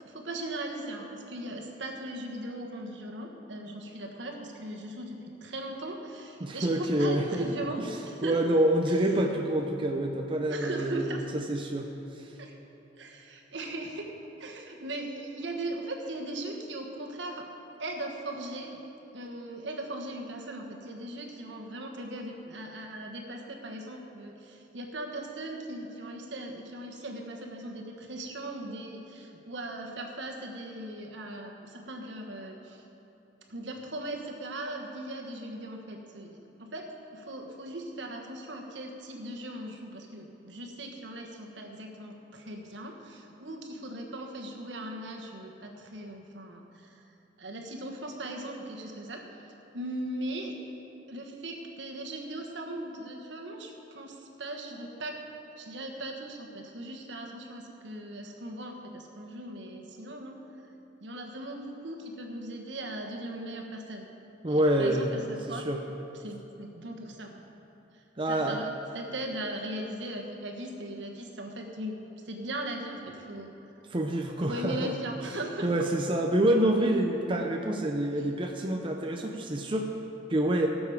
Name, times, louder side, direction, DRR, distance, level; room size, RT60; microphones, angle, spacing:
voice 1, 0.0-8.3 10.5-11.3 11.5-11.6 12.4-12.6 13.0-14.1 14.4-17.5 17.8-18.8 19.1-32.8 33.5-46.9 47.4-49.2 49.7-50.5 51.1-55.2 55.6-60.4 61.0-64.1 64.5-65.7 66.2-67.4 68.3-72.0 72.2-73.5 74.5-75.7, right 1 dB, 70° right, 1 dB, 1.4 m, -39 dB
voice 2, 6.4-11.9 12.2-12.4 64.4-65.2 65.5-65.8 68.2-68.6 73.9-74.9 75.6-79.9 80.3-80.7, right 1 dB, 25° right, 1 dB, 0.6 m, -27 dB
18.0 x 7.1 x 5.1 m, 2.9 s
head